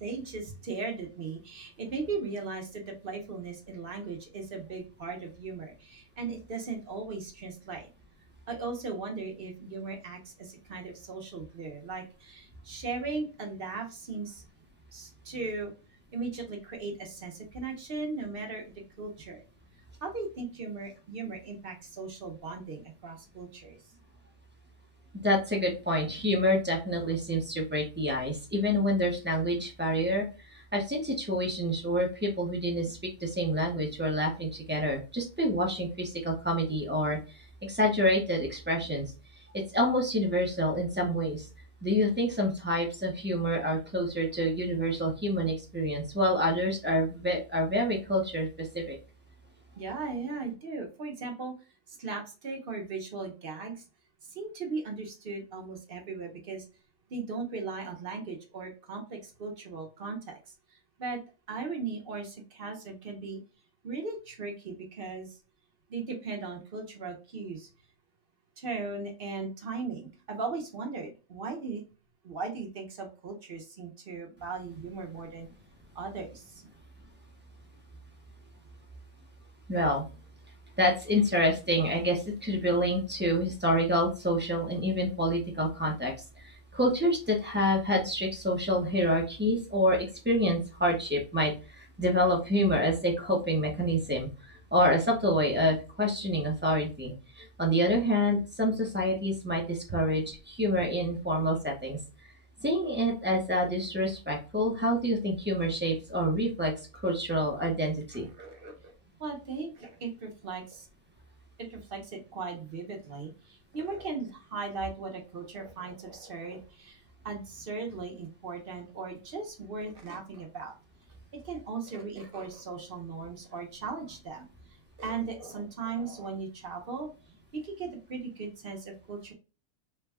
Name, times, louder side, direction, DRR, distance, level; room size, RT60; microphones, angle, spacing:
voice 1, 0.0-7.9 8.5-14.4 14.9-15.7 16.1-19.4 20.0-23.8 49.8-51.5 52.0-53.8 54.3-56.6 57.1-60.4 61.0-61.2 61.5-63.4 63.8-65.3 65.9-67.7 68.6-71.8 72.2-75.5 75.9-76.4 99.9-100.0 108.1-108.8 109.2-110.9 111.6-117.0 117.2-120.7 121.3-124.5 125.0-127.1 127.5-129.3, right 4 dB, 50° right, 2 dB, 0.8 m, -38 dB
voice 2, 25.2-30.2 30.7-37.2 37.6-39.1 39.5-41.5 41.8-49.0 79.7-80.0 80.8-86.1 86.4-102.0 102.6-106.7 107.0-108.3, equal, 15° right, 0 dB, 0.4 m, -27 dB
3.3 x 2.1 x 3.3 m, 0.32 s
omnidirectional pair, 1.5 m